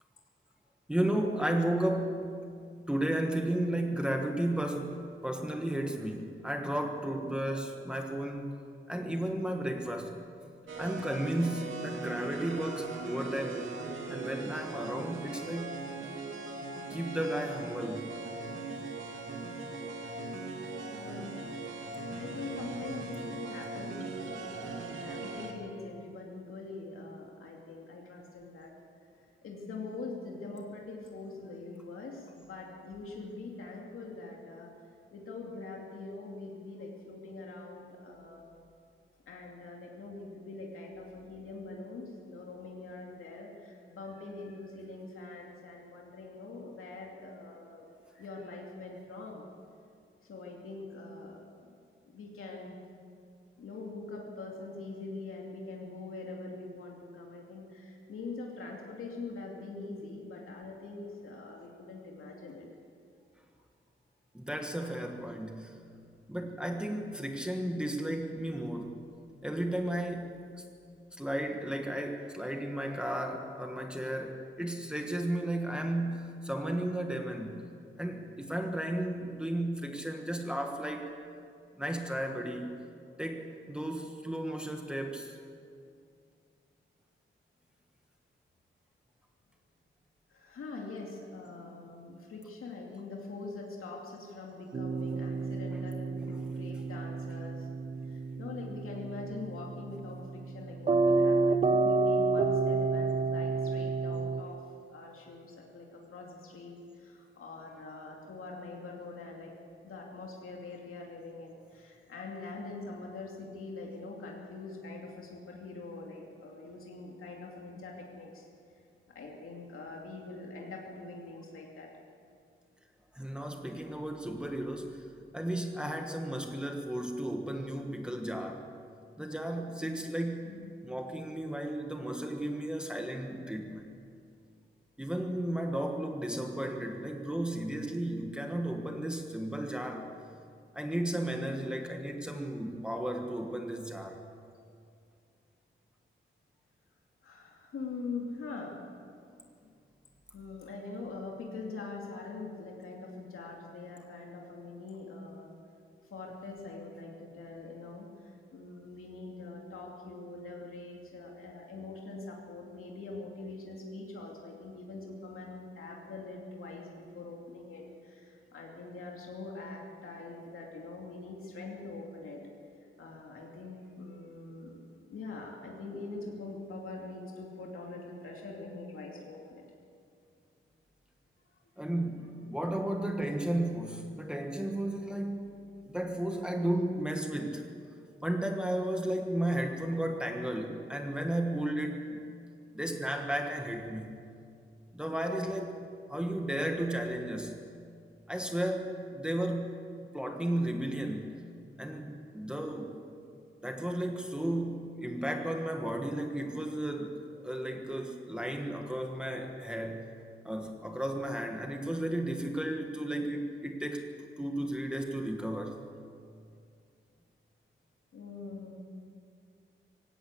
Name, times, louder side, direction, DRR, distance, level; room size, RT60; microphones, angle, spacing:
voice 1, 0.9-2.2 2.9-8.6 8.9-10.2 10.8-13.7 14.1-15.8 16.9-18.2 64.3-65.8 66.3-69.1 69.4-70.6 71.2-77.6 78.0-81.1 81.7-82.9 83.2-85.4 96.2-96.3 123.1-125.0 125.3-128.7 129.2-130.6 130.8-133.9 135.0-140.1 140.7-144.2 181.8-187.7 188.2-192.2 192.7-194.1 194.9-195.8 196.1-197.6 198.3-199.8 200.1-201.4 201.8-203.0 203.6-210.1 210.4-214.1 214.4-215.8, right 1 dB, 5° right, 3 dB, 1.3 m, -34 dB
sound 1, 10.7-25.5, right 3 dB, 70° right, 2.7 m, -40 dB
voice 2, 20.8-21.4 22.1-28.7 29.4-34.7 35.1-38.7 39.3-49.5 50.2-51.5 52.1-52.8 53.6-62.7 64.8-64.9 90.3-97.7 98.0-104.6 104.9-109.5 109.8-118.5 119.1-121.9 130.4-130.7 147.2-148.8 149.6-149.7 150.3-155.5 156.1-172.4 172.8-179.6 218.1-218.8, left 3 dB, 85° left, -1 dB, 2.6 m, -44 dB
sound 2, 94.7-104.4, right 3 dB, 30° right, 0.7 m, -30 dB
18.0 x 17.0 x 8.3 m, 2.4 s
wide cardioid pair, 180°, 21 cm